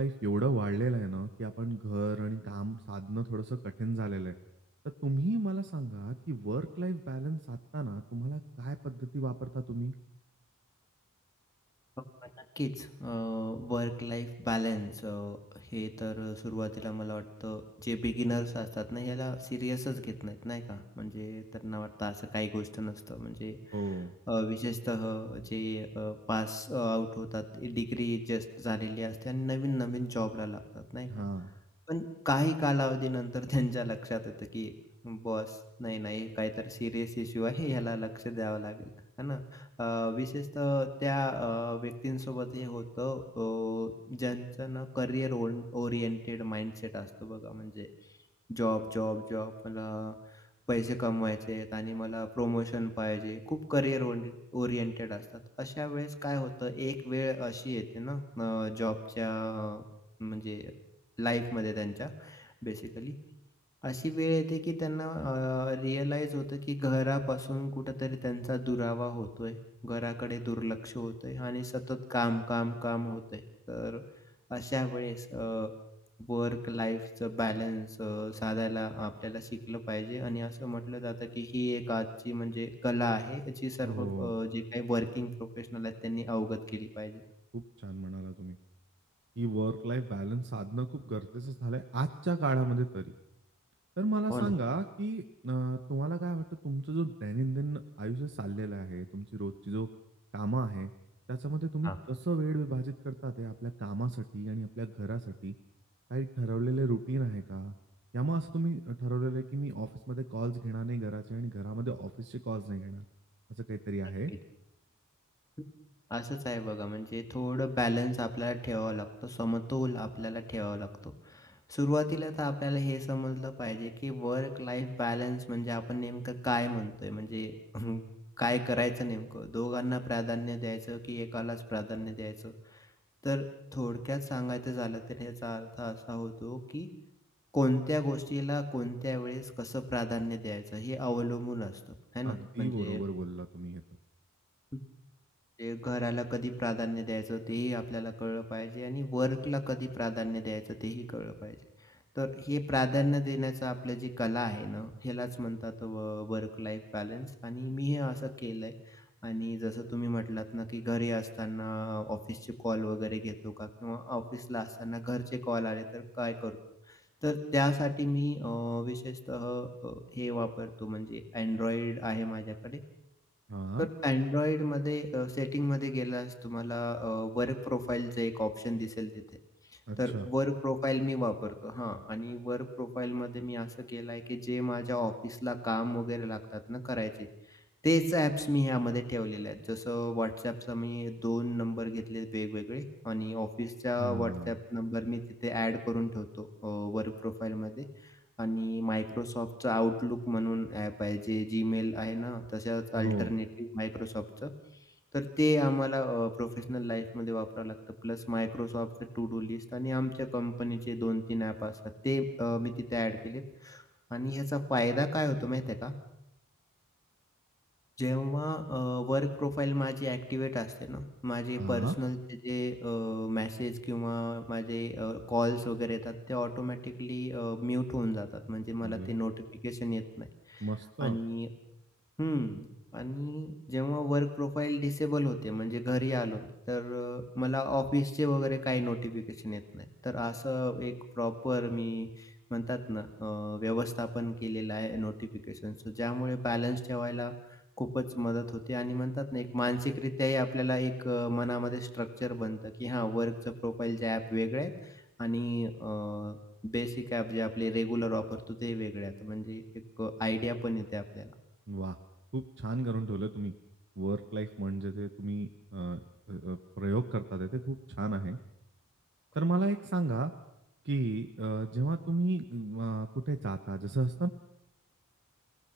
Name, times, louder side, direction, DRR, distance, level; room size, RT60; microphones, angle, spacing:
voice 1, 0.0-4.3 5.0-9.9 23.7-24.1 31.1-31.5 83.8-84.3 87.5-88.6 89.4-93.1 94.0-99.9 100.3-100.9 101.3-105.5 106.1-107.7 108.1-113.0 113.6-114.3 142.2-143.8 173.5-173.9 179.9-180.3 194.0-194.5 203.0-203.3 221.6-221.9 228.8-229.2 230.6-231.2 261.7-262.0 262.3-263.5 264.0-266.0 266.3-268.4 269.3-270.3 270.8-274.3, right 2 dB, 55° right, 8 dB, 1.0 m, -33 dB
voice 2, 12.6-23.6 23.9-24.0 24.3-31.2 31.9-34.7 35.0-38.9 39.2-47.9 48.5-50.2 50.7-59.8 60.2-60.7 61.2-63.1 63.8-73.4 73.7-74.0 74.5-75.7 76.2-87.2 94.3-94.5 101.8-102.0 114.3-114.4 116.1-120.9 121.2-128.0 128.4-132.9 133.2-133.4 133.7-136.9 137.5-143.0 145.6-151.6 151.9-166.6 166.9-172.8 173.8-179.1 180.0-204.5 205.1-207.7 208.0-211.7 212.0-213.8 214.1-215.9 218.0-222.2 222.4-230.7 231.0-231.5 232.2-247.3 247.8-256.4 256.6-259.6 260.0-261.3, left 1 dB, 15° left, 8 dB, 2.1 m, -33 dB
29.5 x 18.5 x 7.0 m, 0.84 s
head